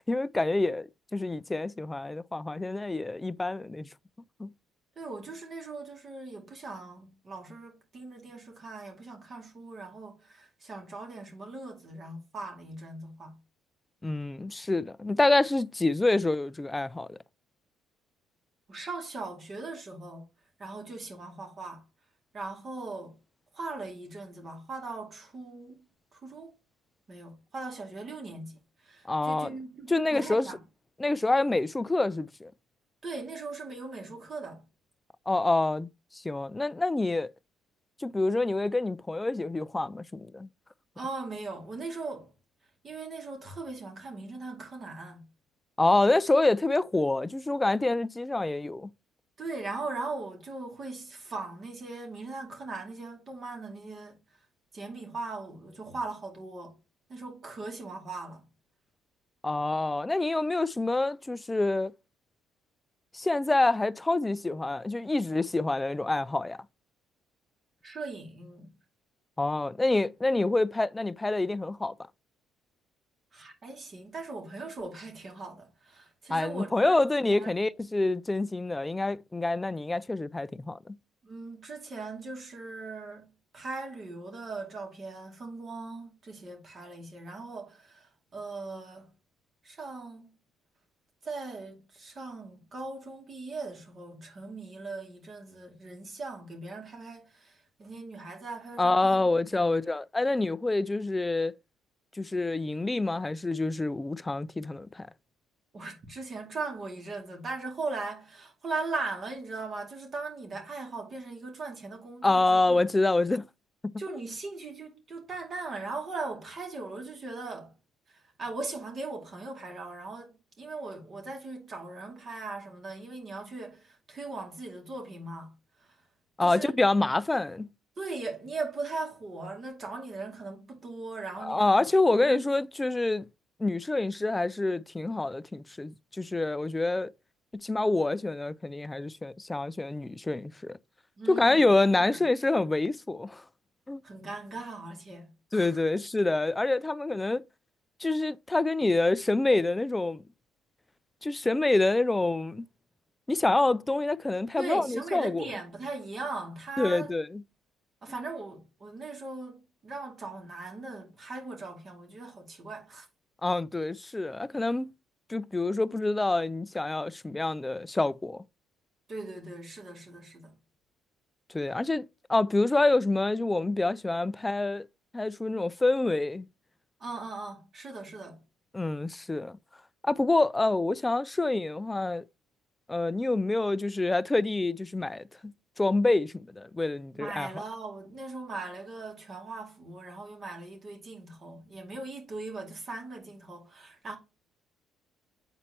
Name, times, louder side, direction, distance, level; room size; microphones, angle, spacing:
voice 1, 0.0-3.9 4.4-4.5 14.0-17.2 29.1-29.5 29.9-30.5 31.0-32.5 35.3-35.9 36.1-37.3 38.0-40.5 45.8-48.9 59.4-61.9 63.1-66.6 69.4-71.9 76.3-81.0 98.8-101.6 102.2-105.1 112.2-113.4 113.8-113.9 126.4-127.7 131.4-133.3 133.6-137.1 137.5-140.8 141.3-143.4 143.9-144.0 145.5-147.4 148.0-150.2 151.2-152.7 153.3-155.4 156.8-157.4 163.4-164.9 165.3-168.4 171.5-174.9 175.1-176.5 178.7-179.6 180.0-182.2 182.9-187.5, left 2 dB, 15° left, 0.4 m, -27 dB
voice 2, 5.0-13.4 18.7-20.3 20.6-21.8 22.3-23.2 23.5-25.8 26.1-26.5 27.1-30.6 33.0-34.6 41.0-42.3 42.8-45.3 49.4-54.2 54.7-56.8 57.1-58.4 67.8-68.7 73.3-77.5 81.2-83.3 83.5-89.1 89.6-90.4 91.2-99.2 99.5-99.7 105.7-112.8 114.0-117.7 118.1-125.5 125.8-126.0 126.4-126.8 128.0-131.9 132.2-132.5 141.2-141.7 142.0-142.2 144.0-145.8 154.6-157.1 158.0-163.1 169.1-170.5 177.0-178.4 187.1-194.2, right 3 dB, 45° right, 2.3 m, -39 dB
7.9 x 4.3 x 2.8 m
supercardioid pair, 80°, 0 cm